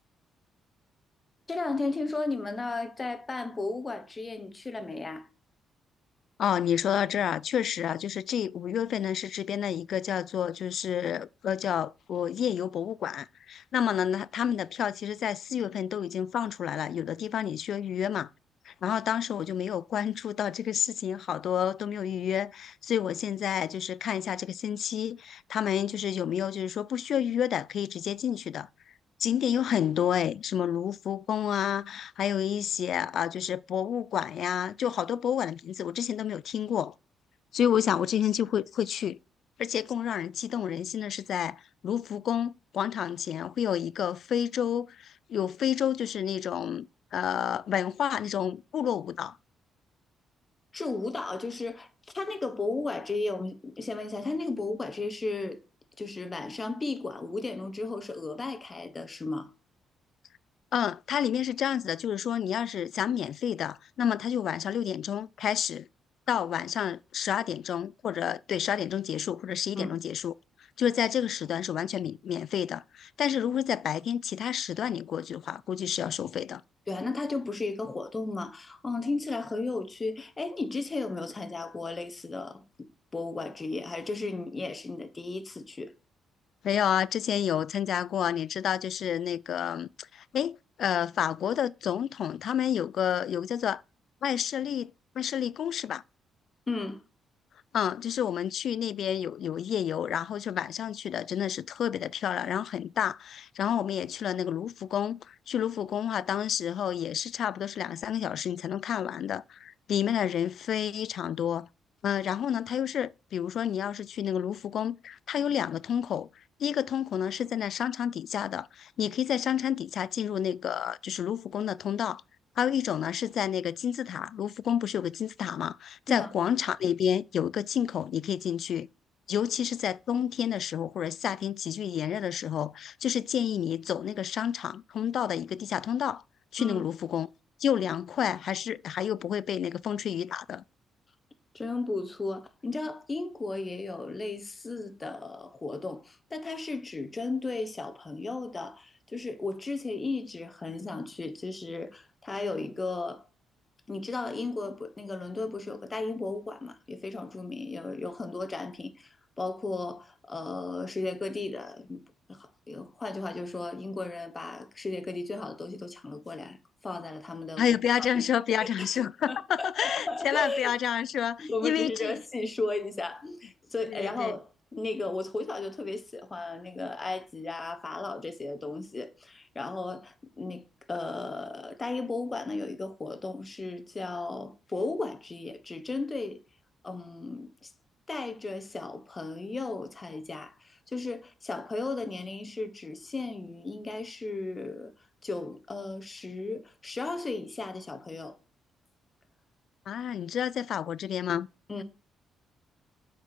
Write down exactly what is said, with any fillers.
这两天听说你们那儿在办博物馆之夜，你去了没呀？哦，你说到这儿啊，确实啊，就是这五月份呢是这边的一个叫做就是呃叫呃夜游博物馆。那么呢，那他们的票其实在四月份都已经放出来了，有的地方你需要预约嘛。然后当时我就没有关注到这个事情，好多都没有预约，所以我现在就是看一下这个星期他们就是有没有就是说不需要预约的，可以直接进去的。景点有很多诶，什么卢浮宫啊。还有一些啊，就是博物馆呀，就好多博物馆的名字我之前都没有听过，所以我想我这天就会会去。而且更让人激动人心的是，在卢浮宫广场前会有一个非洲，有非洲就是那种呃文化那种部落舞蹈。是舞蹈，就是他那个博物馆之夜，我们先问一下，他那个博物馆之夜是就是晚上闭馆，五点钟之后是额外开的，是吗？嗯，它里面是这样子的，就是说你要是想免费的，那么它就晚上六点钟开始，到晚上十二点钟，或者对十二点钟结束，或者十一点钟嗯。结束，就是在这个时段是完全免免费的。但是如果是在白天其他时段你过去的话，估计是要收费的。对啊，那它就不是一个活动嘛？嗯，听起来很有趣。哎，你之前有没有参加过类似的博物馆之夜？还是这是你也是你的第一次去？没有啊，之前有参加过，你知道，就是那个，诶，呃，法国的总统他们有个有个叫做爱舍利爱舍利宫是吧？嗯。嗯，就是我们去那边有有夜游，然后是晚上去的，真的是特别的漂亮，然后很大，然后我们也去了那个卢浮宫。去卢浮宫的话，当时候也是差不多是两三个小时你才能看完的，里面的人非常多。嗯，然后呢，它又是比如说你要是去那个卢浮宫，它有两个通口，第一个通口呢是在那商场底下的，你可以在商场底下进入那个就是卢浮宫的通道。还有一种呢，是在那个金字塔，卢浮宫不是有个金字塔吗？是的。在广场那边有一个进口，你可以进去。尤其是在冬天的时候，或者夏天急剧炎热的时候，就是建议你走那个商场通道的一个地下通道去那个卢嗯。浮宫，又凉快，还是还又不会被那个风吹雨打的。真不错，你知道英国也有类似的活动，但它是只针对小朋友的。就是我之前一直很想去，就是它有一个，你知道英国不，那个伦敦不是有个大英博物馆嘛，也非常著名，有有很多展品，包括呃世界各地的。换句话就是说，英国人把世界各地最好的东西都抢了过来，放在了他们的博哎呦，不要这样说，不要这样说，千万不要这样说，我们只是这个因为这，细说一下，所以对对对。然后那个我从小就特别喜欢那个埃及啊、法老这些东西，然后那个大英博物馆呢有一个活动是叫博物馆之夜，只针对嗯带着小朋友参加，就是小朋友的年龄是只限于应该是九呃十十二岁以下的小朋友。啊，你知道在法国这边吗？嗯。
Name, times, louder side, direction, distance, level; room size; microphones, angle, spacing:
voice 1, 1.5-5.3 50.7-55.6 56.0-59.5 69.8-70.0 76.9-85.9 96.7-97.0 126.1-126.3 136.6-136.8 141.5-153.3 153.9-162.0 162.3-166.6 166.8-167.6 168.0-168.2 168.6-170.7 171.4-180.6 180.9-186.4 186.8-187.7 188.1-194.9 195.2-198.4 201.7-201.8, left 3 dB, 30° left, 1.0 m, -35 dB
voice 2, 6.4-18.3 18.7-28.7 29.2-36.9 37.5-39.2 39.6-49.4 60.7-65.9 66.3-70.3 70.8-76.6 86.6-93.8 94.2-96.0 97.7-111.7 112.0-116.3 116.6-122.2 122.6-128.9 129.3-136.2 136.5-137.3 137.6-140.6 167.6-172.2 173.9-174.3 199.9-201.5, left 9 dB, 65° left, 0.3 m, -30 dB
8.1 x 4.7 x 4.4 m
cardioid pair, 90°, 0 cm